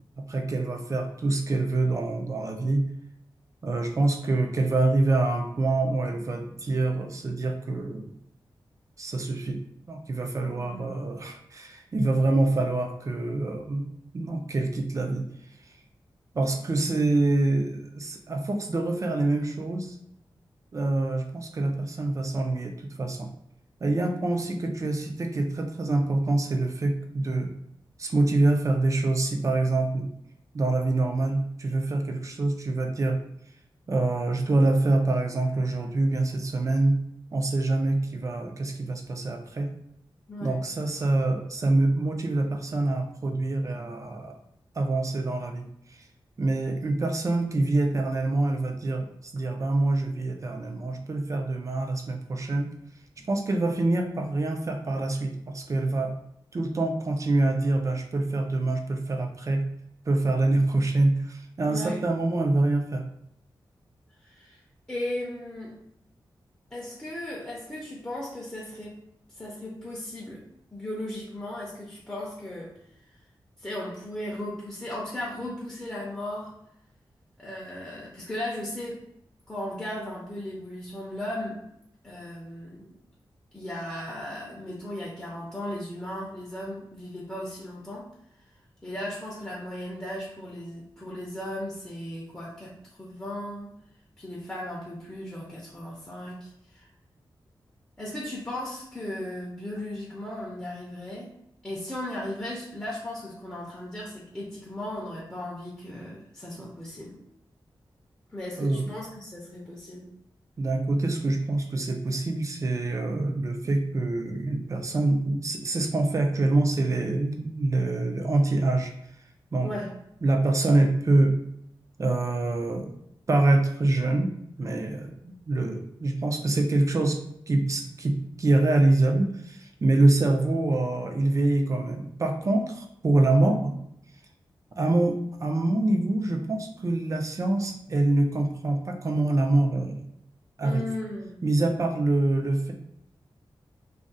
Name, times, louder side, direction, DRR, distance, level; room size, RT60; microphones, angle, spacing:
voice 1, 0.2-2.8 3.6-8.1 9.0-9.6 9.9-13.9 14.1-15.3 16.3-19.9 20.7-23.3 23.8-27.5 28.0-30.1 30.5-33.2 33.9-37.0 37.3-39.7 40.4-44.3 44.8-45.7 46.4-52.7 53.3-56.1 56.5-59.6 60.1-63.1 108.6-108.9 110.6-118.9 119.5-119.7 120.2-121.3 122.0-122.9 123.3-124.3 124.6-127.2 127.5-133.7 134.8-140.0 140.6-140.9 141.4-142.7, right 2 dB, 35° right, 4 dB, 0.4 m, -25 dB
voice 2, 10.6-10.9 40.3-40.6 61.7-62.0 64.2-64.6 64.9-65.7 66.7-69.0 69.3-70.4 70.7-72.8 73.6-76.5 77.4-79.0 79.5-81.6 82.0-82.8 83.5-88.1 88.8-93.7 94.2-96.9 98.0-101.3 101.6-107.1 108.3-110.1 119.6-120.0 140.6-141.4, left 1 dB, 10° left, -5 dB, 0.5 m, -36 dB
2.4 x 2.0 x 3.8 m, 0.76 s
wide cardioid pair, 145°, 9 cm